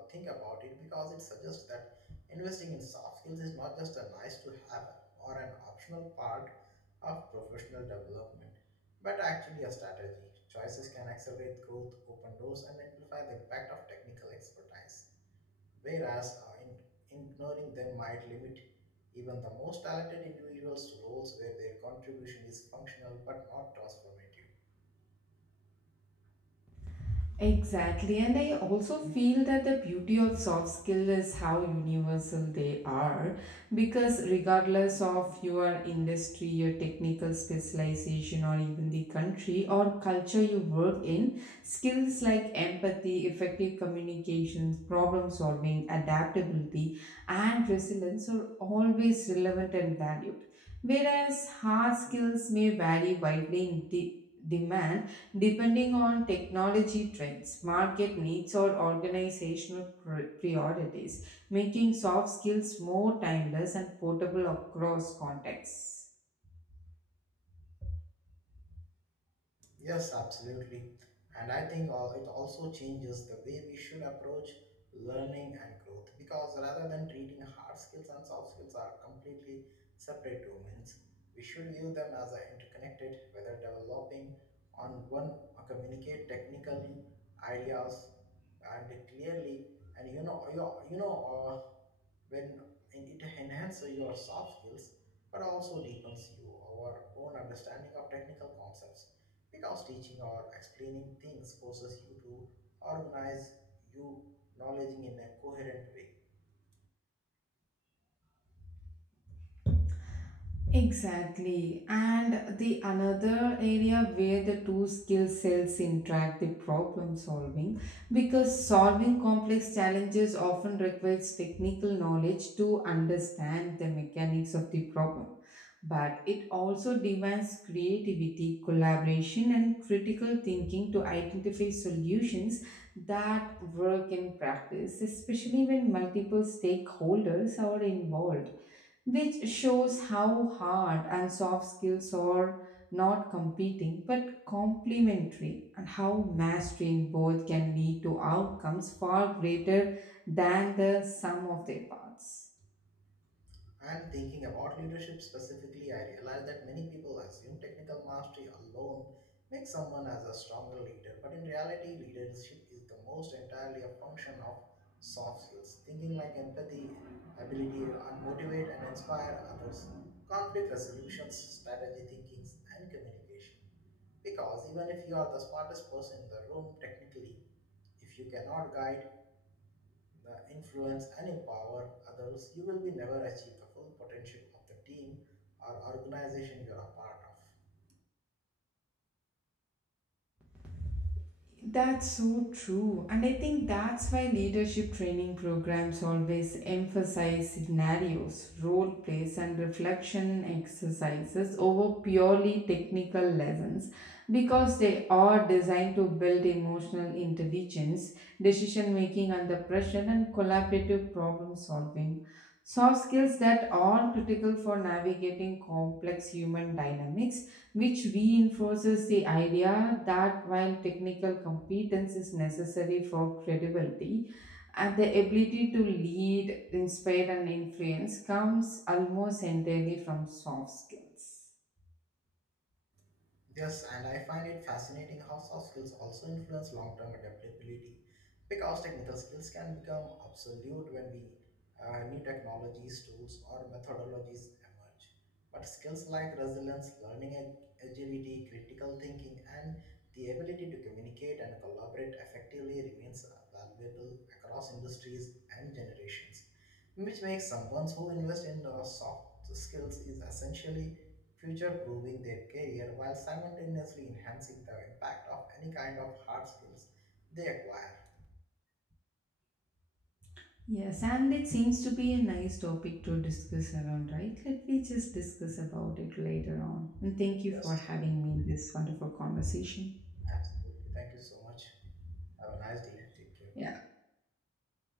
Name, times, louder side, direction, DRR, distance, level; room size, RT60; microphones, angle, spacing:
voice 1, 0.0-1.8 2.3-6.5 7.0-8.5 9.0-14.4 14.7-15.0 15.8-16.8 17.1-18.5 19.1-24.5 69.8-70.8 71.3-74.5 74.9-79.6 80.1-80.9 81.3-84.3 84.7-87.0 87.4-88.1 88.6-89.6 89.9-91.6 92.3-92.6 92.9-94.9 95.3-99.0 99.5-102.4 102.8-103.5 103.9-104.2 104.5-106.1 153.8-159.1 159.5-164.5 165.0-173.5 174.2-177.4 178.0-179.0 180.2-185.2 185.6-187.3 233.5-241.3 241.8-244.5 244.8-245.1 245.5-247.5 247.8-253.2 253.5-254.1 254.4-259.2 259.4-261.0 261.4-266.8 267.3-268.0 275.5-275.6 276.2-276.3 277.5-277.9 280.2-281.7 282.4-283.8, equal, 45° right, 0 dB, 0.7 m, -42 dB
voice 2, 27.0-50.3 50.8-54.1 54.4-65.9 109.7-110.3 110.6-138.4 138.7-142.5 142.9-144.2 144.5-152.4 190.8-191.0 191.6-231.0 270.7-279.9 283.6-283.7, right 1 dB, 5° right, -5 dB, 0.5 m, -31 dB
3.4 x 2.3 x 4.2 m, 0.80 s
head